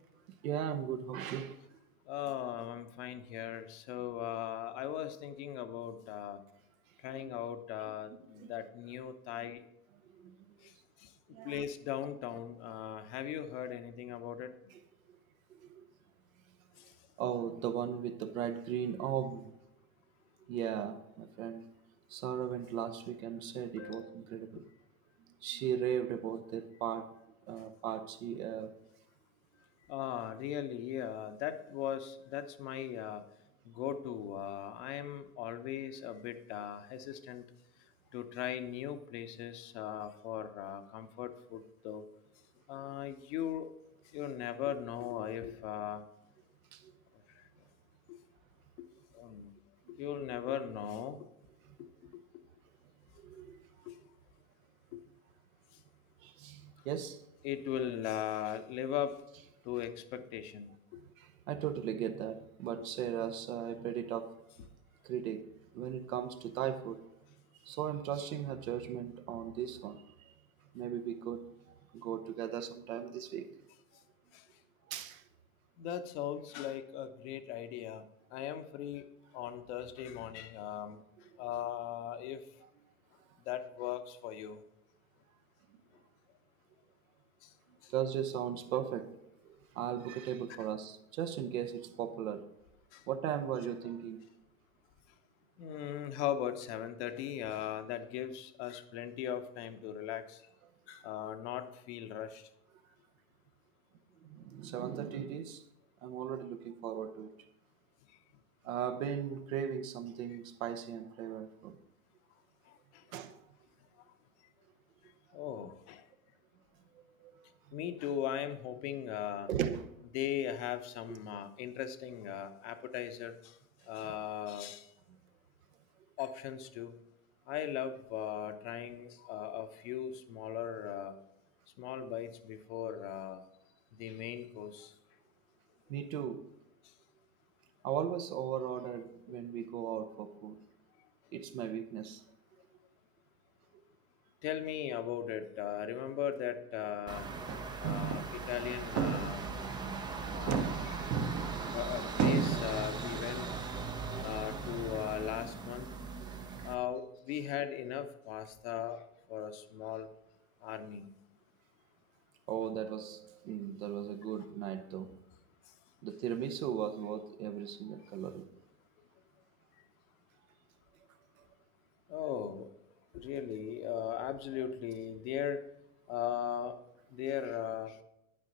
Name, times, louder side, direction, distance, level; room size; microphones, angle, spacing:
voice 1, 0.4-1.6 7.2-7.3 8.4-8.5 9.4-9.5 10.2-10.4 11.3-11.6 15.6-15.8 17.2-19.5 20.5-21.6 22.1-24.6 25.4-27.1 27.5-28.7 46.7-46.9 49.9-50.0 53.2-53.6 56.2-57.2 61.2-64.3 65.0-65.4 65.7-67.0 67.7-70.3 70.7-71.4 71.9-73.5 74.9-75.2 87.9-89.1 89.7-92.5 93.1-94.2 104.2-105.6 106.0-107.3 108.6-111.8 113.1-113.3 117.2-117.3 117.7-117.8 119.5-119.9 124.0-124.1 125.1-125.2 135.9-136.4 137.8-140.6 141.3-142.2 156.2-156.5 162.5-165.1 166.0-168.5, right 9 dB, 65° right, 1.0 m, -37 dB
voice 2, 2.1-6.4 7.0-9.7 10.6-10.7 11.0-11.1 11.4-14.5 23.5-24.2 29.9-33.2 33.6-37.4 38.1-42.0 42.7-43.7 44.1-46.0 48.1-48.2 49.1-49.5 50.0-51.2 53.9-54.0 54.9-55.0 57.4-59.2 59.6-60.7 74.3-74.4 75.8-78.0 78.3-79.1 79.3-81.0 81.4-82.4 83.5-84.6 87.4-87.5 92.9-93.0 95.6-100.4 100.9-102.5 112.9-113.0 115.3-116.0 117.7-119.5 120.1-123.6 123.9-124.9 126.2-127.0 127.5-131.2 131.8-133.4 133.9-134.9 144.4-147.3 147.8-149.5 150.3-151.0 151.7-153.5 154.2-155.9 156.6-159.0 159.3-160.1 160.6-161.1 172.1-172.7 173.1-175.6 176.1-176.8 177.1-178.0, left 10 dB, 50° left, 0.9 m, -38 dB
sound 1, 147.1-156.7, right 4 dB, 10° right, 0.5 m, -40 dB
sound 2, 147.2-147.5 147.8-148.3 148.6-148.7 149.0-149.8 150.3-151.8 152.2-152.6, right 6 dB, 35° right, 0.9 m, -32 dB
11.0 x 4.9 x 4.0 m
hypercardioid pair, 105°, 43 cm